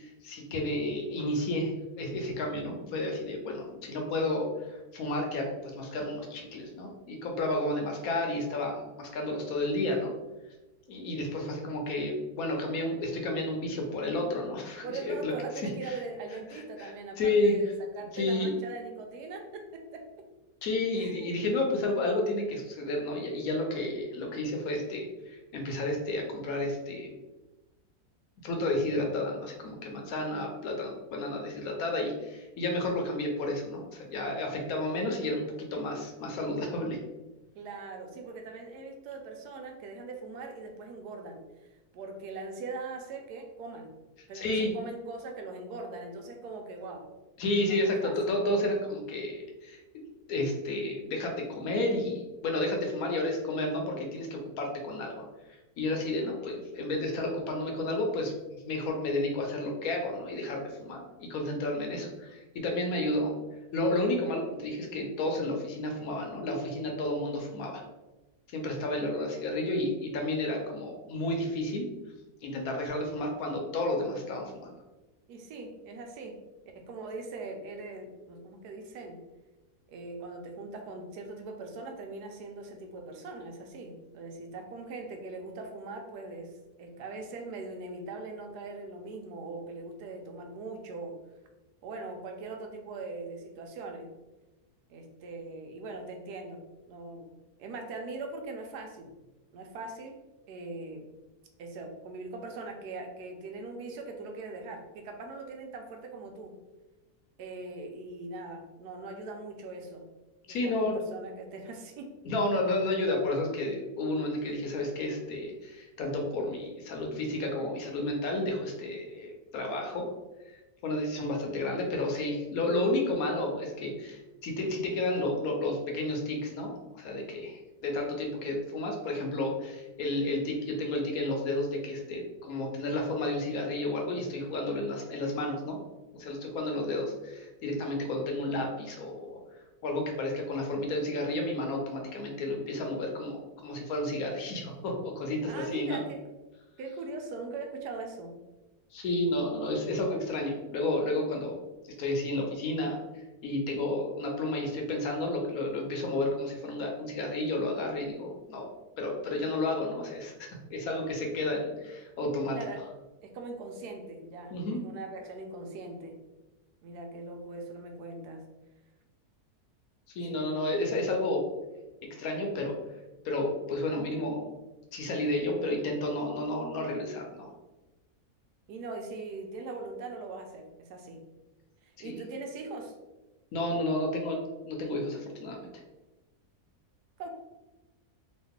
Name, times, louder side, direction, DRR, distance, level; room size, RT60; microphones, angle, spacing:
voice 1, 0.0-10.1 10.9-15.3 15.6-16.0 16.5-17.6 18.1-18.5 20.6-27.2 28.4-37.0 44.3-44.7 47.4-50.0 50.3-55.2 55.5-63.3 63.7-67.8 68.5-71.8 72.4-74.7 110.5-111.0 112.2-120.1 120.8-135.8 136.1-139.4 139.8-146.0 148.9-151.6 152.0-153.0 153.4-158.7 159.0-162.6 164.5-164.8 170.1-171.4 172.2-172.8 173.2-174.5 174.9-177.5 182.0-182.2 183.5-185.7, left 2 dB, 70° left, 1 dB, 1.1 m, -31 dB
voice 2, 14.8-20.3 20.9-21.8 37.5-43.9 44.3-47.1 47.6-48.3 72.8-72.9 75.3-76.4 76.7-79.2 79.9-91.1 91.8-94.1 94.9-96.6 96.9-97.3 97.6-99.1 99.5-101.1 101.6-106.5 107.4-110.0 110.5-112.2 145.5-146.3 146.8-148.3 162.5-162.9 163.2-166.2 166.8-168.4 170.3-170.5 178.7-181.2 181.8-182.9 187.2-187.3, right 3 dB, 85° right, 4 dB, 1.1 m, -41 dB
3.1 x 2.4 x 3.4 m, 1.1 s
omnidirectional pair, 1.7 m